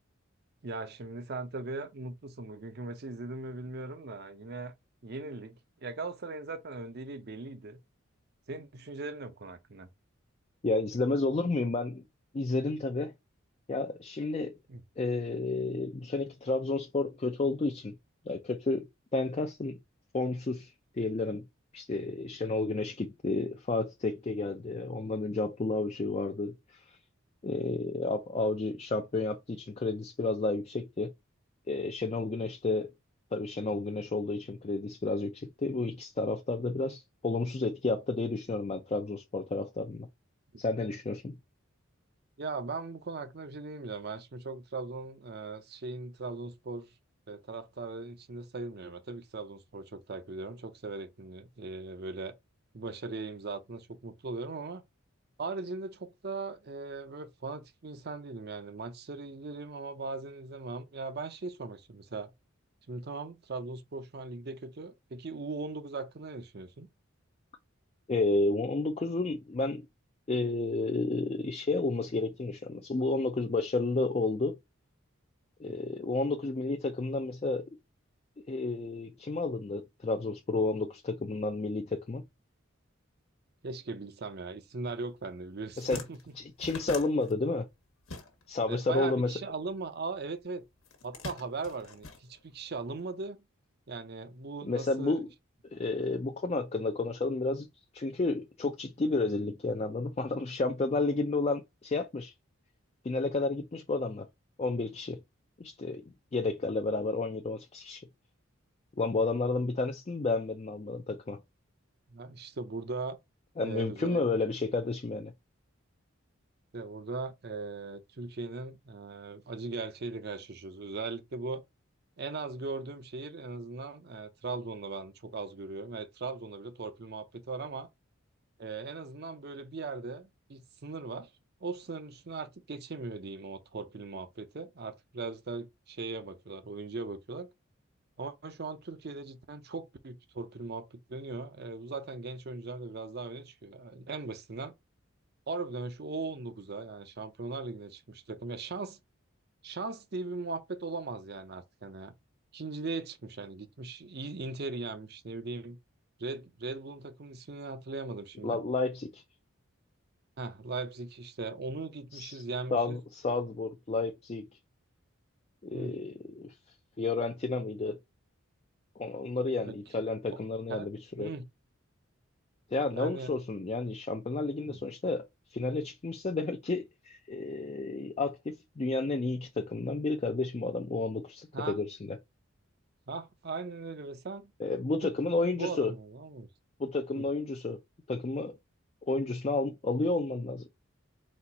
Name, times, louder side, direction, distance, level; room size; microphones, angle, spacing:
voice 1, 0.6-4.7 5.0-7.8 8.5-9.9 14.7-14.8 42.4-46.9 47.3-52.3 52.7-54.8 55.4-62.3 62.9-66.9 75.7-75.9 83.6-86.2 88.7-90.6 91.0-93.4 93.9-95.2 112.1-113.2 113.6-114.2 116.7-121.6 122.2-127.9 128.6-131.3 131.6-137.5 138.2-144.7 145.5-149.0 149.6-152.1 152.5-155.8 156.2-158.6 160.4-163.0 165.7-165.9 169.6-169.8 170.3-170.4 170.7-170.9 171.2-171.5 172.9-173.3 174.7-174.8 181.5-181.8 183.1-184.5 184.9-186.5 187.2-187.3, right 3 dB, 50° right, 0.6 m, -39 dB
voice 2, 10.6-12.0 12.3-13.1 13.7-14.5 15.0-17.9 18.3-18.9 19.1-19.8 20.1-21.4 21.7-26.5 26.9-27.0 27.4-31.1 31.7-32.9 33.3-40.1 40.6-41.4 68.1-69.8 70.3-74.6 75.6-77.7 78.5-82.2 85.8-86.0 86.4-87.7 88.5-89.4 94.6-95.3 95.7-97.7 97.9-102.3 103.0-104.3 104.6-105.2 105.6-106.0 106.3-108.1 109.0-111.4 113.6-115.3 158.4-159.2 162.1-162.4 162.7-164.4 165.6-166.5 167.0-168.0 169.0-171.3 172.7-182.2 184.6-185.9 186.8-187.8 188.1-188.5 189.1-190.7, left 3 dB, 30° left, 0.4 m, -31 dB
sound 1, 85.2-85.3 85.6-88.7 89.0-90.2 90.8-92.8, left 4 dB, 85° left, 1.3 m, -44 dB
4.2 x 2.4 x 4.1 m
head